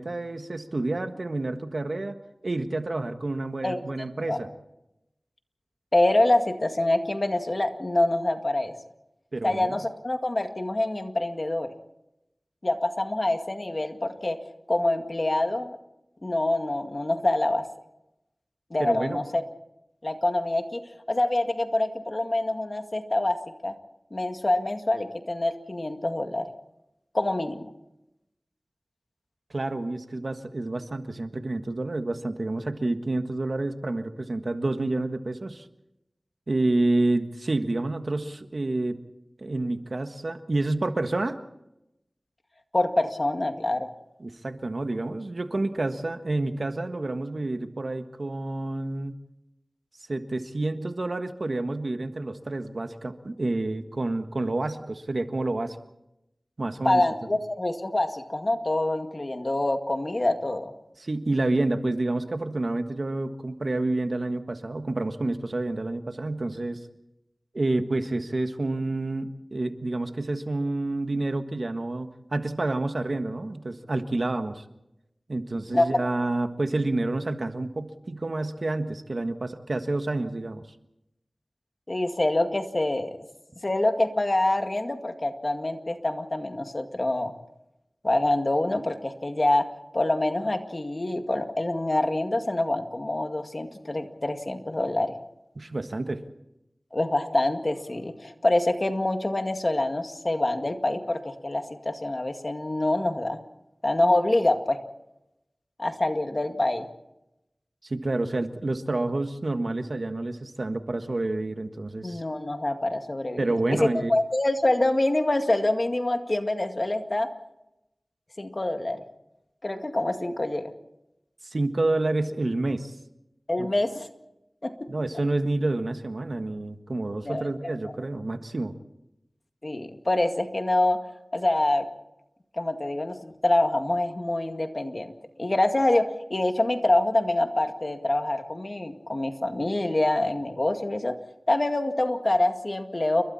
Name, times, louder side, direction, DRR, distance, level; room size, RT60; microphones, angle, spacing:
voice 1, 0.0-2.2 2.4-4.5 9.3-9.8 18.8-19.2 29.5-35.7 36.5-39.0 39.4-41.4 44.2-49.1 50.1-55.8 56.6-57.0 61.0-66.9 67.5-74.6 75.3-80.7 95.5-96.2 107.8-112.2 113.4-114.1 121.4-122.9 123.6-123.7 124.9-128.7, right 2 dB, 65° right, 7 dB, 1.5 m, -29 dB
voice 2, 5.9-8.7 9.4-11.7 12.6-14.4 14.7-15.8 16.2-17.7 18.7-19.4 20.0-20.8 21.1-23.4 23.6-23.7 24.1-26.5 27.1-27.7 42.7-43.9 56.8-60.7 75.7-75.9 81.9-83.2 83.6-87.3 88.0-89.7 89.9-95.2 96.9-103.4 103.8-104.8 105.8-106.9 112.0-117.3 118.4-119.0 119.6-120.7 123.5-124.1 124.6-124.9 127.3-127.5 127.8-128.0 129.6-131.0 131.3-131.9 132.6-135.1 135.4-141.2 141.5-143.2, left 1 dB, 45° left, 6 dB, 2.1 m, -25 dB
30.0 x 22.5 x 4.3 m, 0.88 s
wide cardioid pair, 60°, 0 cm